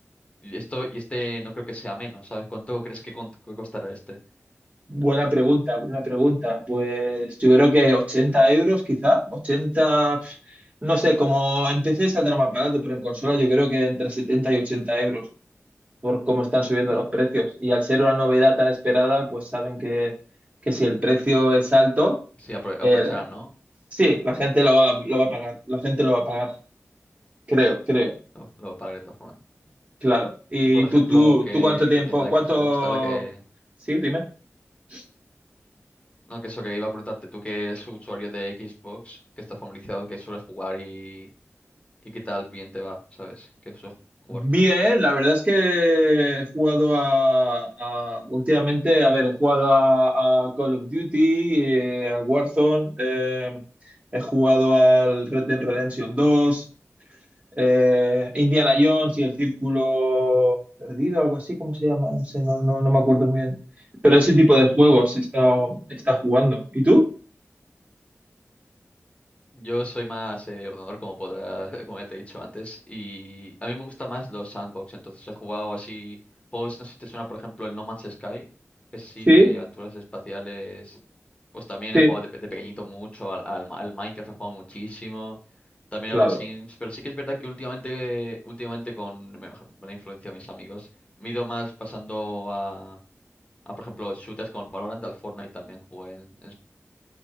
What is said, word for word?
Y esto, y este no creo que sea menos, ¿sabes? ¿Cuánto crees que, con- que costará este? Buena pregunta, buena pregunta. Pues yo creo que ochenta euros quizá, ochenta, no sé, como en P C saldrá más barato, pero en consola yo creo que entre setenta y ochenta euros por cómo están subiendo los precios. Y al ser una novedad tan esperada, pues saben que, que si el precio es alto, Sí, apro- eh, aprovecharán, ¿no? sí, la gente lo va, lo va a pagar, la gente lo va a pagar, creo, creo, Lo, lo pagaré de todas formas. claro. Y por ¿Y tú, ejemplo, tú, tú cuánto que en tiempo, la Xbox, ahora cuánto... que... Sí, dime. No, que eso que iba a preguntarte, tú que eres usuario de Xbox, que estás familiarizado, que sueles jugar y, y qué tal bien te va, ¿sabes? Que sueles jugar. Bien, la verdad es que he jugado a, a- últimamente, a ver, he jugado a, a Call of Duty, eh, a Warzone, eh, he jugado al Red Dead Redemption dos, eh, Indiana Jones y el Círculo Perdido, algo así, ¿cómo se llama? No sé, no, no, no me acuerdo muy bien. Pero ese tipo de juegos está, está jugando. ¿Y tú? Yo soy más eh, ordenador, como podrás, como ya te he dicho antes, y a mí me gustan más los sandbox, entonces he jugado así juegos, no sé si te suena, por ejemplo, el No Man's Sky, que es así de Sí, aventuras espaciales. Pues también he jugado sí, de, pe- de pequeñito mucho, al, al, al Minecraft he jugado muchísimo, también a los claro. Sims, pero sí que es verdad que últimamente, últimamente con me- buena influencia de mis amigos, me he ido más pasando a, a por ejemplo, shooters como el Valorant, al Fortnite también jugué en,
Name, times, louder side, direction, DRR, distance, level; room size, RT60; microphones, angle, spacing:
voice 1, 0.4-4.2 16.9-17.0 22.4-23.5 28.3-29.3 30.6-33.4 36.3-41.3 42.1-43.9 44.3-44.4 69.5-76.2 76.5-78.5 78.9-81.0 81.5-85.4 85.9-90.9 91.2-93.0 93.7-96.5, equal, 25° left, 0 dB, 0.9 m, -34 dB
voice 2, 4.9-10.3 10.8-15.2 16.0-20.1 20.7-22.2 22.8-23.2 23.9-26.5 27.5-28.1 30.0-33.2 33.9-34.2 34.9-35.0 44.3-53.6 54.1-56.6 57.6-63.5 64.0-67.1 79.3-79.5 81.9-82.1 86.1-86.4, equal, 30° right, -1 dB, 1.1 m, -20 dB
4.7 x 2.3 x 2.8 m, 0.37 s
wide cardioid pair, 55°, 5 cm